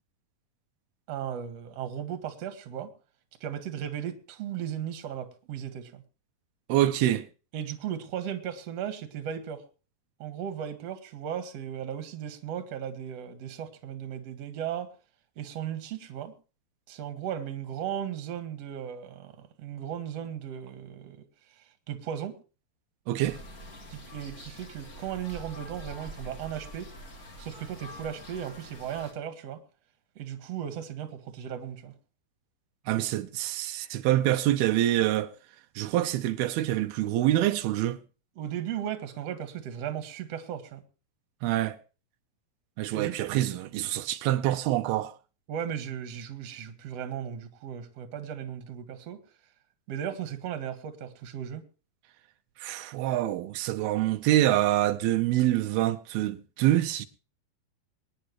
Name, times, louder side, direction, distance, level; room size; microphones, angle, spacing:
voice 1, 1.1-2.9 3.4-6.0 7.5-9.6 10.2-14.9 15.4-16.3 16.9-22.4 23.9-26.9 27.4-29.6 30.2-31.9 38.4-40.8 42.9-43.2 45.5-49.2 49.9-51.7, right 9 dB, 50° right, 2.5 m, -36 dB
voice 2, 6.7-7.3 23.1-23.4 32.9-35.3 35.8-38.0 41.4-41.8 42.8-45.1 52.6-57.1, right 14 dB, 85° right, 2.7 m, -26 dB
sound 1, 23.2-29.1, equal, 25° left, 2.8 m, -45 dB
24.5 x 10.5 x 3.1 m
omnidirectional pair, 4.4 m